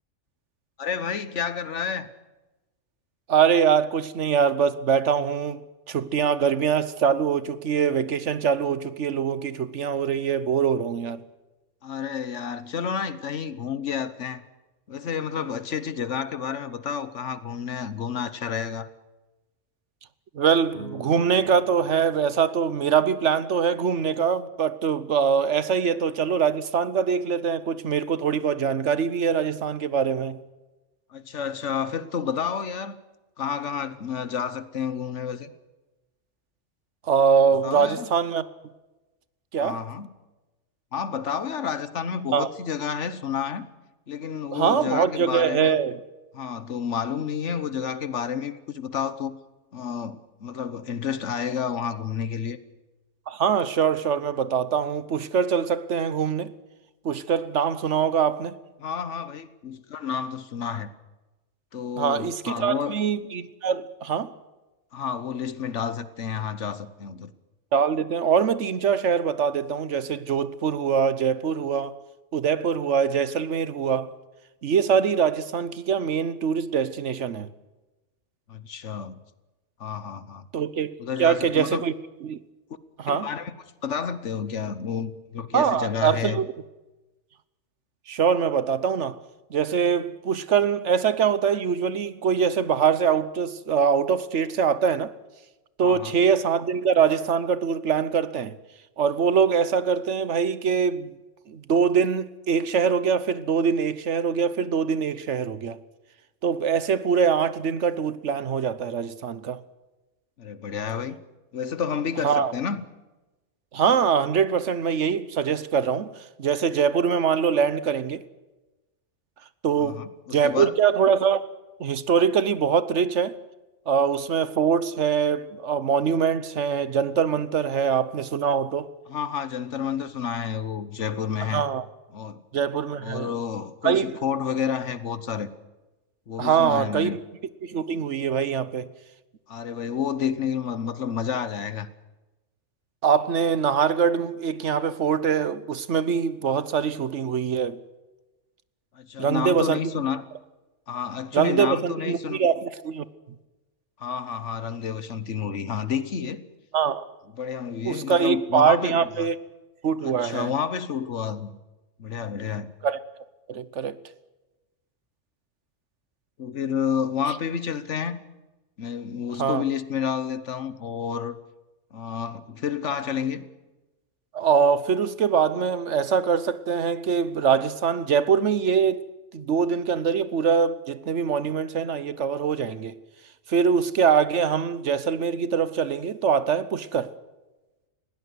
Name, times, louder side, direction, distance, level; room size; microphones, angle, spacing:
voice 1, 0.8-2.1 11.8-14.5 14.9-18.9 31.1-33.0 33.4-35.5 37.6-38.1 39.6-40.1 40.9-43.7 44.1-45.8 46.3-49.3 49.7-52.6 58.8-60.9 61.7-63.0 64.9-67.3 78.5-79.2 79.8-80.5 81.0-81.8 83.1-83.5 83.8-86.4 95.8-96.1 110.4-111.2 111.5-112.8 119.8-120.7 129.1-131.6 132.1-132.4 133.0-135.5 136.3-137.2 139.5-141.9 148.9-150.3 150.9-152.4 154.0-156.4 157.4-159.3 160.0-161.6 162.0-162.7 166.4-168.2 168.8-171.4 171.9-173.5, left 7 dB, 70° left, 1.4 m, -30 dB
voice 2, 3.3-5.6 5.9-11.2 20.3-30.4 37.1-38.4 39.5-39.8 42.3-42.5 44.5-46.0 53.3-56.5 57.0-58.6 62.0-64.3 67.7-71.9 72.3-74.1 74.6-77.5 80.5-81.9 82.2-82.4 83.0-83.3 85.5-86.5 88.1-89.2 89.5-95.1 95.8-98.5 99.0-101.1 101.5-105.8 106.4-109.6 112.2-112.5 113.7-116.1 116.4-118.2 119.6-120.0 120.3-121.4 121.8-123.4 123.9-128.9 131.5-131.8 132.5-133.3 133.8-134.1 136.4-137.2 137.6-138.9 143.0-147.8 149.2-149.8 151.3-153.0 156.7-157.1 157.8-159.3 159.8-160.5 162.8-163.0 163.5-164.0 169.4-169.6 174.3-179.0 179.3-183.0 183.5-187.1, right 7 dB, 70° right, 1.2 m, -23 dB
sound 1, 20.7-25.2, right 1 dB, 35° left, 3.9 m, -47 dB
20.5 x 17.0 x 9.7 m
omnidirectional pair, 1.3 m